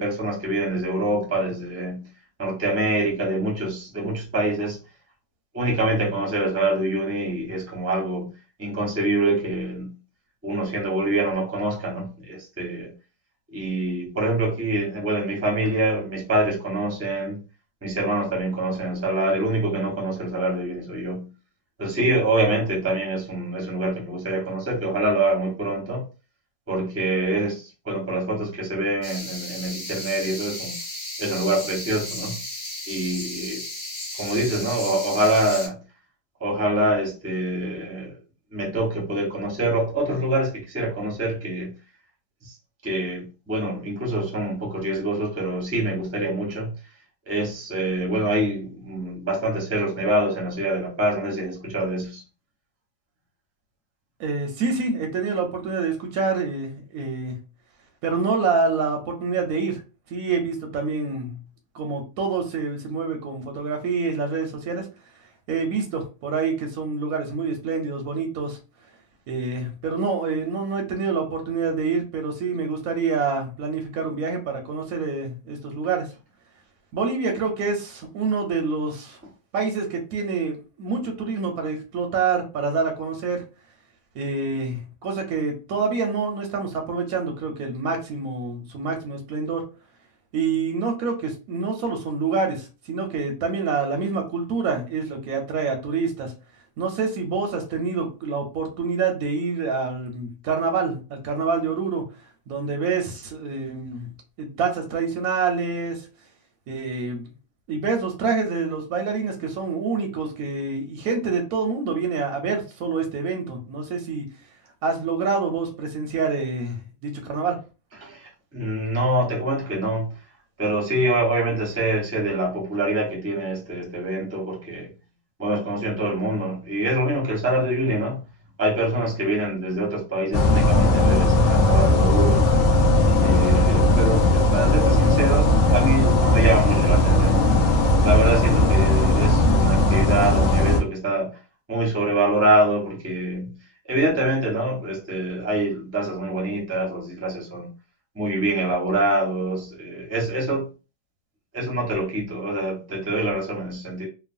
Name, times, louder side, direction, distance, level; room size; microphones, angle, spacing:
voice 1, 0.0-2.1 2.4-4.8 5.5-8.3 8.6-9.9 10.4-12.9 13.5-17.4 17.8-21.3 21.8-26.0 26.7-30.8 31.2-32.4 32.9-33.6 34.2-35.8 36.4-38.1 38.5-41.7 42.4-42.5 42.8-46.7 47.3-52.2 117.9-120.1 120.6-124.9 125.4-128.2 128.6-132.5 133.2-137.4 138.0-141.4 141.7-143.5 143.9-147.7 148.1-150.6 151.5-154.1, right 1 dB, 15° right, 0.5 m, -25 dB
Cicadas (wide), 29.0-35.7, left 1 dB, 30° left, 1.2 m, -34 dB
voice 2, 54.2-57.4 58.0-59.8 60.1-61.4 61.7-64.9 65.5-68.6 69.3-76.1 76.9-79.2 79.5-83.4 84.2-89.6 90.3-96.3 96.8-102.1 102.5-104.1 104.4-106.0 106.7-107.3 107.7-114.2 114.8-117.6, right 4 dB, 70° right, 0.9 m, -26 dB
sound 1, 130.3-140.8, left 1 dB, 70° left, 0.7 m, -18 dB
3.0 x 2.1 x 2.5 m
omnidirectional pair, 2.0 m